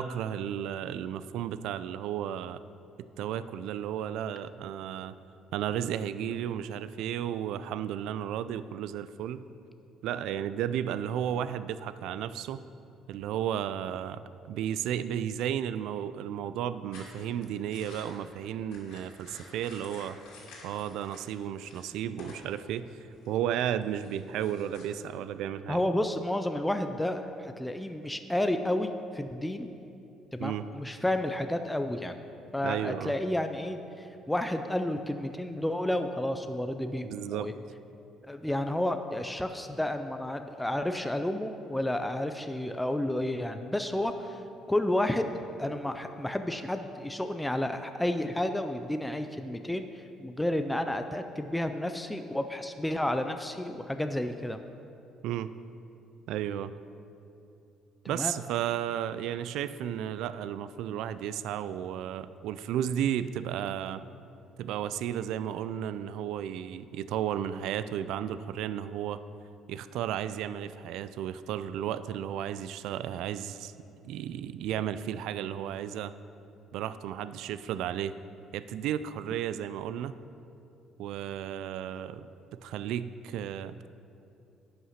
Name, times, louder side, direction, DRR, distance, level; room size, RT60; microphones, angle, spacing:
voice 1, 0.0-2.6 3.2-5.2 5.5-9.4 10.0-12.6 13.1-14.2 14.5-20.2 20.6-22.9 23.3-25.8 30.4-30.7 32.6-33.1 37.0-37.5 55.2-55.5 56.3-56.7 58.1-64.1 64.6-69.2 69.7-73.7 74.0-76.1 76.7-78.1 78.5-80.1 81.0-82.3 82.6-83.9, right 10 dB, 75° right, 14 dB, 0.3 m, -33 dB
sound 1, 16.9-21.3 21.6-22.5 22.7-24.8, left 3 dB, 80° left, 2.4 m, -51 dB
voice 2, 25.7-29.7 30.3-32.2 32.5-37.5 38.3-44.4 44.7-45.3 45.6-54.6 58.0-58.4, left 1 dB, 5° left, 7 dB, 0.3 m, -31 dB
11.0 x 5.6 x 5.7 m, 2.7 s
cardioid pair, 150°, 0 cm